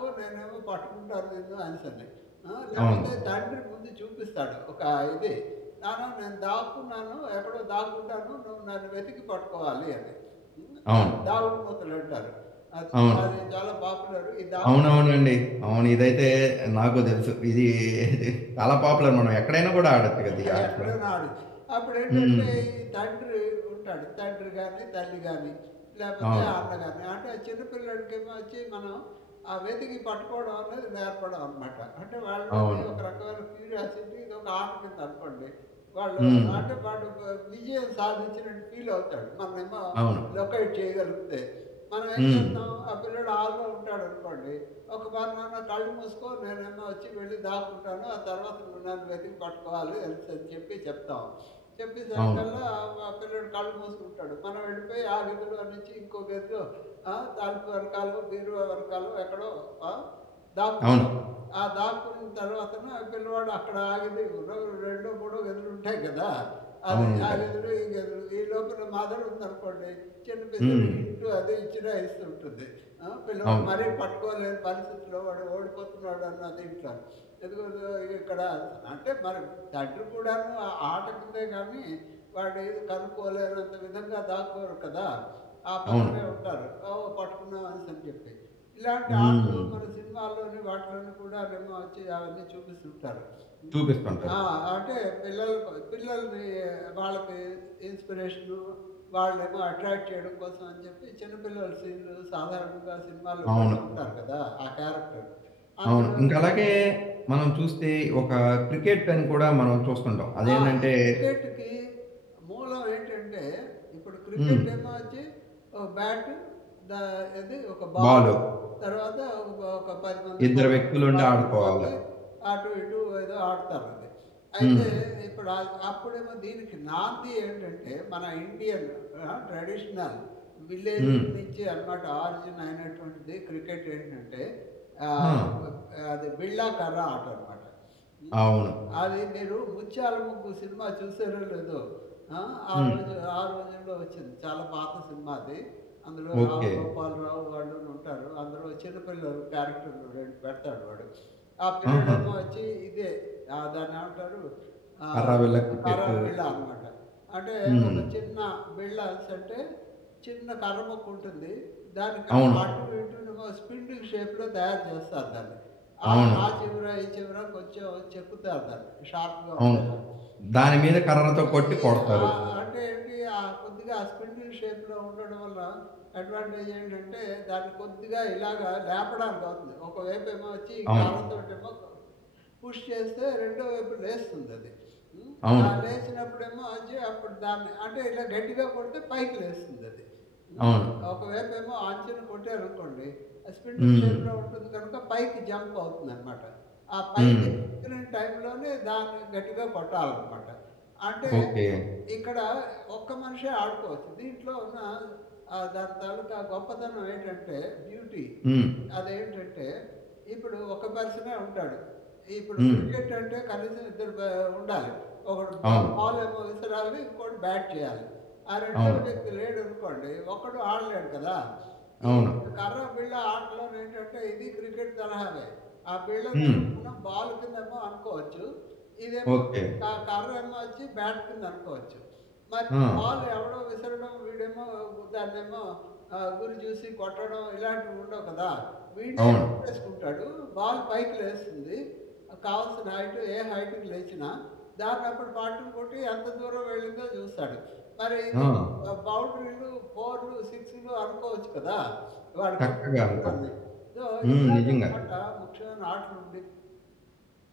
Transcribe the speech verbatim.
నేనేమో పట్టుకుంటారు నిన్ను అనేసని. ఆ! అవును. లేకపోతే తండ్రి ముందు చూపిస్తాడు ఒక ఇది. నాన్న నేను దాక్కున్నాను, ఎక్కడో దాక్కుంటాను, నువ్వు నన్ను వెతికి పట్టుకోవాలి అని. హ్మ్. అవును. దాగుడు మూతలంటారు. అది అవును. అది చాలా పాపులర్. ఈ దాగుడు అవునవునండి. అవును. ఇదైతే నాకు తెలుసు. ఇది చాలా పాపులర్. మనం ఎక్కడైనా కూడా ఆడొచ్చు కదా! ఈ ఆట కూడా. ఎక్కడైనా ఆడొచ్చు. అప్పుడేంటంటే హ్మ్. ఈ తండ్రి ఉంటాడు. తండ్రి గాని, తల్లి గాని, లేపోతే అవును. అన్న గాని. అంటే చిన్న పిల్లోడికేమో వచ్చి మనం ఆ వెతికి పట్టుకోవడం అనేది నేర్పడం అనమాట. అంటే వాళ్ళలోని అవును. ఒక రకమైన క్యూరియాసిటీ ఇదొక ఆట కింద అనుకోండి. వాళ్ళు హ్మ్. అంటే వాడు బ విజయం సాధించినట్టు ఫీల్ అవుతాడు. మనమేమో అవును. లొకేట్ చేయగలిగితే. మనం ఏం హ్మ్. చేస్తాం, ఆ పిల్లోడు హాల్‌లో ఉంటాడనుకోండి. ఒక మారనన్నా కళ్ళు మూసుకో నేనేమో వచ్చి వెళ్లి దాక్కుంటాను. ఆ తర్వాత నువ్వు నన్ను వెతికి పట్టుకోవాలి అనేసని చెప్పి చెప్తాం. అవును. చెప్పేసరికల్లా ఆ పిల్లోడు కళ్ళు మూసుకుంటాడు. మనం వెళ్ళిపోయి ఆ గదిలో నుంచి ఇంకో గదిలో ఆ! తలుపు వెనకాలో, బీరువా వెనకాలో ఎక్కడో ఆ! అవును. దాక్కుంటాం. ఆ దాక్కున్న తర్వాతన పిల్లవాడు అక్కడ ఆగింది రెండో, మూడో గదులుంటాయి కదా! అది అవును. ఆ ఉంటాయి. గదులు, ఈ గదులు. ఈ లోపల మదర్ ఉందనుకోండి, చిన్న పిసరు హ్మ్. హింటు అది ఇచ్చినా ఇస్తుంటుంది. ఆ! పిల్లవాడు అవును. మరీ పట్టుకోలేని పరిస్థితిలో వాడు ఓడిపోతున్నాడు అన్న దీంట్లో. ఇదిగో ఇక్కడ అంటే మరి తండ్రి కూడాను ఆ ఆట కిందే గానీ, వాడు ఏది కనుక్కోలేనంత విధంగా దాక్కోరు కదా! ఆ అవును. పక్కనే ఉంటారు. ఓహ్! పట్టుకున్నాం అనేసని చెప్పి. ఇలాంటి ఆటలు హ్మ్. మన సినిమాల్లోని వాటిలోని కూడానేమో వచ్చి అవన్నీ చూపిస్తుంటారు. హ్మ్. ఆ! చూపిస్తుంటారు. అంటే పిల్లలకు పిల్లల్ని వాళ్ళకి ఇన్‌స్పిరేషను వాళ్ళనేమో అట్రాక్ట్ చేయడం కోసం అని చెప్పి చిన్న పిల్లల సీన్‌లు సాధారణంగా సినిమాల్లో పెడుతూ అవును. ఉంటారు కదా! ఆ క్యారెక్టర్. అవును. అందులోని ఇంకలాగే మనం చూస్తే ఒక క్రికెట్ అని కూడా మనం చూస్తుంటాం. ఆ! ఈ అదేంటంటే క్రికెట్‌కి మూలం ఏంటంటే, ఇప్పుడు హ్మ్. క్రికెట్ ఏమో వచ్చి ఒక బ్యాటు దా ఏది ఒక బాలు. బాలు. తర్వాత ఒక ఒక పది మంది, ఇద్దరు పదకొండు వ్యక్తులుండి పదకొండు ఆడుకోవాలి. మంది అటు ఇటు ఏదో ఆడతారది. అయితే హ్మ్. ఇప్పుడు అ అప్పుడేమో దీనికి నాంది ఏంటంటే, మన ఇండియన్ ఆహ్, ట్రెడిషనల్ విలేజ్ హ్మ్. నుంచి అన్నమాట ఆరిజిన్ అయినటువంటిది క్రికెట్ ఏంటంటే, ఆ! ఆహ్, అది బిళ్ళా కర్ర ఆట అన్నమాట. హ్మ్. అవును. అది మీరు 'ముత్యాల ముగ్గు' సినిమా చూసారో లేదో? ఆ! ఆ హ్మ్. రోజు ఆ రోజుల్లో వచ్చింది. చాలా పాత సినిమా అది. అందులో రావు ఓకే. గోపాలరావు వాళ్ళును ఉంటారు. అందులో చిన్న పిల్లలు క్యారెక్టర్‌లు రెండు పెడతాడు వాడు. ఆ ఆహా! పిల్లోడేమో వచ్చి ఇదే ఆహ్, దాన్నేమంటారు కర్ర, ఆహ్, బిల్ల కర్ర క్రికెట్. బిళ్ళ అనమాట. అంటే ఒక హ్మ్. చిన్న బిళ్ళ అనేసంటే చిన్న కర్ర ముక్క ఉంటుంది. దానికేమో అవును. అటు ఇటునేమో స్పిండిల్ షేప్‌లో తయారు చేస్తారు దాన్ని. ఆ అవును. ఆ చివర, ఈ చివర కొంచెం చెక్కుతారు దాన్ని షార్ప్‌గా అవును. ఉండేలాగా. దాని మీద కర్రతో కొట్టి ఈ కొడతారు. ఆహ్, అంటే ఏంటి ఆహ్, కొద్దిగా స్పిండిల్ షేప్‌లో ఉండడం వల్ల అడ్వాంటేజ్ ఏంటంటే దాన్ని కొద్దిగా ఇలాగా లేపడానికి అవుతుంది. ఒకవైపేమో వచ్చి ఈ అవును. కర్రతోటేమో పుష్ చేస్తే రెండో వైపు లేస్తుందది. హ్మ్. ఆ అవును. లేచినప్పుడేమో వచ్చి అప్పుడు దాన్ని అంటే ఇలా గట్టిగా కొడితే పైకి లేస్తుందది. హ్మ్. అవును. ఒకవైపేమో అంచున కొట్టారనుకోండి, ఆ స్పిండిల్ హ్మ్. షేప్‌లో ఉంటుంది కనుక పైకి జంప్ అవుతుందనమాట. ఆ పైకి హ్మ్. ఎక్కిన టైంలోనే దాన్ని గట్టిగా కొట్టాలనమాట. అంటే ఓకే. ఇక్కడ ఒక్క మనిషే ఆడుకోవచ్చు. దీంట్లో ఉన్న ఆహ్, దాని తాలూకా గొప్పతనం ఏంటంటే బ్యూటీ హ్మ్. అదేంటంటే ఇప్పుడు ఒక పర్సనే ఉంటాడు. ఇప్పుడు హ్మ్. క్రికెట్ అంటే కనీసం ఇద్దరు బ ఉండాలి. ఒకడు బా అవును. బాల్ ఏమో విసరాలి, ఇంకోడు బ్యాట్ చేయాలి. ఆ రెండో అవును. వ్యక్తి లేడనుకోండి, ఒక్కడు ఆడలేడు కదా! ఈ అవును. కర్ర, బిళ్ళ ఆటలోనేంటంటే ఇది క్రికెట్ తరహావే. ఆ హ్మ్. బిళ్ళనేమో మనం బాల్ కిందేమో అనుకోవచ్చు. ఇదేమో ఓకే. క కర్రేమో వచ్చి బ్యాట్ కింద అనుకోవచ్చు. మరి ఆ! బాల్ ఎవడో విసరడం, వీడేమో దాన్నేమో ఆహ్, గురి చూసి కొట్టడం ఇలాంటివి ఉండవు కదా! వీడే అవును. ఎత్తేసుకుంటాడు. బాల్ పైకి లేస్తుంది. కావాల్సిన హైట్ ఏ హైట్‌కి లేచినా దాన్ని అప్పుడు పట్టులు కొట్టి ఎంత దూరం వెళ్ళిందో చూస్తాడు. మరి ఇది ఆ! బ బౌండరీలు, ఫోర్‌లు, సిక్స్‌లు అనుకోవచ్చు కదా! వాడు చక్కగా అనుకోవచ్చు. కొట్టినవన్నీ. సో, హ్మ్. నిజంగా. ఇలాగనమాట ముఖ్యమైన ఆటలుండి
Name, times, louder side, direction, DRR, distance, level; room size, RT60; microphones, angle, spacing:
voice 1, 0.0-2.1 2.4-5.4 5.8-10.1 10.6-12.3 12.7-14.7 20.3-25.5 25.9-29.0 29.4-35.5 35.9-39.9 40.3-41.5 41.9-44.6 44.9-51.5 51.8-56.7 57.0-60.0 60.5-61.1 61.5-66.5 66.8-70.0 70.2-72.7 73.0-77.0 77.4-82.0 82.3-85.2 85.6-88.3 88.7-93.2 93.6-93.8 94.2-98.7 99.1-105.3 105.8-106.6 110.4-111.9 112.4-115.3 115.7-116.5 116.8-118.4 118.8-122.0 122.4-124.1 124.5-130.2 130.5-134.5 134.9-137.7 138.2-138.4 138.9-141.9 142.3-145.7 146.0-151.2 151.6-153.2 153.5-154.5 155.0-155.5 155.8-156.9 157.3-159.7 160.2-165.5 166.0-170.0 171.5-175.8 176.1-182.0 182.6-184.7 185.1-189.9 190.5-190.7 191.0-193.1 193.4-196.5 196.9-197.4 197.8-200.6 201.0-201.5 202.1-205.2 205.5-208.3 208.9-209.8 210.2-211.8 212.2-214.9 215.2-218.1 218.5-221.5 222.0-225.5 225.8-228.5 229.0-232.0 232.5-232.6 232.9-235.8 236.1-238.6 238.9-239.3 239.6-241.9 242.3-244.4 244.8-247.6 248.0-248.5 248.8-251.9 252.3-253.5 253.9-256.4, left 2 dB, 25° left, 3 dB, 0.9 m, -33 dB
voice 2, 2.8-3.1 10.9-11.1 12.9-13.2 14.6-20.9 22.1-22.6 26.2-26.5 32.5-32.8 36.2-36.6 39.9-40.2 42.2-42.6 52.2-52.4 60.8-61.0 66.9-67.4 70.6-71.0 73.4-73.7 85.9-86.1 89.1-89.7 93.7-94.3 103.5-103.8 105.8-107.0 107.3-111.2 114.3-114.6 118.0-118.4 120.4-121.9 124.6-125.0 131.0-131.2 135.2-135.5 138.3-138.7 142.7-143.0 146.3-146.8 151.9-152.3 155.1-156.3 157.6-158.0 162.3-162.6 166.0-166.4 169.6-169.8 170.4-172.3 180.9-181.1 185.4-185.7 190.6-190.9 193.8-194.3 197.2-197.5 201.3-201.8 208.4-208.7 212.6-212.9 215.6-215.9 218.7-219.0 222.0-222.4 226.3-226.7 229.3-229.7 232.7-233.0 239.2-239.4 248.3-248.7 252.8-253.3 254.2-254.9, equal, ahead, 0 dB, 0.6 m, -22 dB
15.5 x 6.1 x 3.2 m, 1.5 s
head